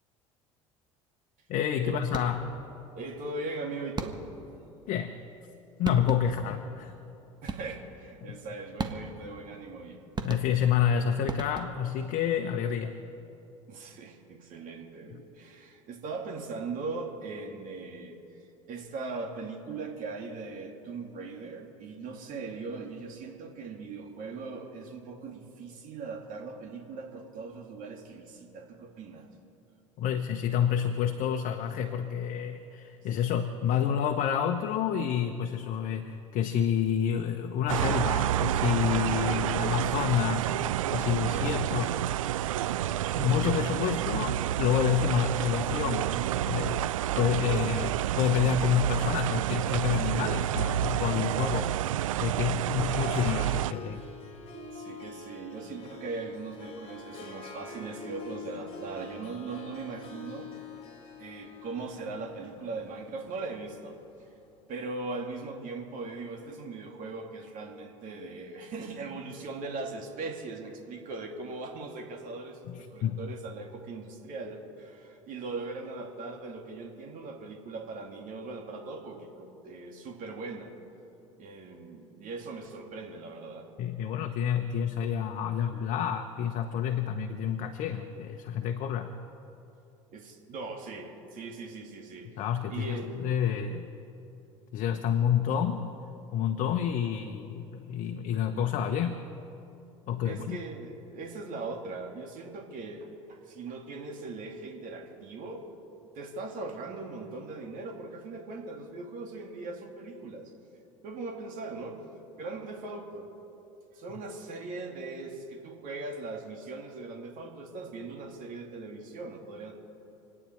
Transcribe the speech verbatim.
Hey, ¿qué pasa? Hey, ¿todo bien, amigo? ¿Y tú? Bien, no me puedo quejar. Esa es, bueno irte de buen ánimo, viejo. El fin de semana ya se acerca, así que alegría. Sí, excelente, viejo. Estaba pensando en eh, esta película que hay de Tomb Raider y no sé, yo, yo, yo siento que el videojuego es un poco difícil adaptar la película por todos los lugares que visita. ¿Tú qué opinas? Hombre, se necesita un presupuesto salvaje porque es eso, va de un lado para otro y pues eso, eh, que si eh, una selva, que si Amazonas, que si desierto, mucho presupuesto, luego encima la tripulación eh, puede, que- puede pelear con personas, es decir, puede ser animales por el juego, hay que mucho dinero que se ve. Sí que sí, yo siento que hay algunos videojuegos que son más fáciles que otros de adaptar. Yo no, no, no me imagino eh, cómo será la película de Minecraft, no la he visto, pero al mismo tiempo yo digo, este es un videojuego que es realmente de evolución de las especies, me explico, de cómo vamos de cazadores y recolectores a la época industrial. Y lo logran adaptar de lo que yo entiendo una película para niños, bueno, para todo público, eh, súper buena. Eh, y eso me sorprende, la verdad. Y, y bueno, tiene- tienes ahí a, a Jack Black, tienes actores que también que tienen un caché, que esa gente cobra. Es, no, sí, sí, sí, sí, sí, sí. Vamos, que Y tienes, eh, eh, tienes que gastar un montón, un montón y, y, y la cosa va bien. Ok, es bueno. que esa es la otra. Yo siento que si no tienes el eje interactivo, te estás ahorrando un montón de dinero, porque a fin de cuentas los videojuegos hoy en día son películas. Me pongo a pensar, ¿no? Grand Theft Auto son una serie de que tú juegas las misiones de Grand Theft Auto, estás viendo una serie de televisión, ¿no? Podría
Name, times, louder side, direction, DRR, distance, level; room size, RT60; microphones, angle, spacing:
voice 1, 1.5-2.5 4.9-5.2 5.8-6.9 8.2-8.3 10.2-12.9 30.0-40.5 40.9-42.0 42.8-46.2 46.5-46.9 47.2-51.7 52.2-54.0 72.7-73.2 83.8-89.1 92.4-93.9 94.7-95.9 96.3-99.2 100.1-100.6, left 8 dB, 55° left, 5 dB, 1.1 m, -29 dB
sound 1, 2.1-2.6 4.0-4.5 5.5-5.6 5.8-6.5 7.5-7.9 8.8-9.3 10.1-10.8 11.3-12.0, right 4 dB, 25° right, 1.6 m, -37 dB
voice 2, 2.9-4.2 7.4-10.0 13.7-18.2 18.7-29.3 33.0-33.1 54.7-60.5 61.2-64.0 64.7-72.6 72.9-80.7 81.4-83.7 90.1-92.4 92.7-93.2 100.2-105.7 106.1-110.5 111.0-112.0 112.4-113.3 113.9-119.7, right 3 dB, 55° right, 1 dB, 2.7 m, -40 dB
sound 2, 37.7-53.7, right 12 dB, 85° right, 0.4 m, -29 dB
Harp, 52.2-64.3, left 3 dB, 35° left, 2.9 m, -45 dB
28.5 x 9.8 x 4.6 m, 2.8 s
hypercardioid pair, 70°, 17 cm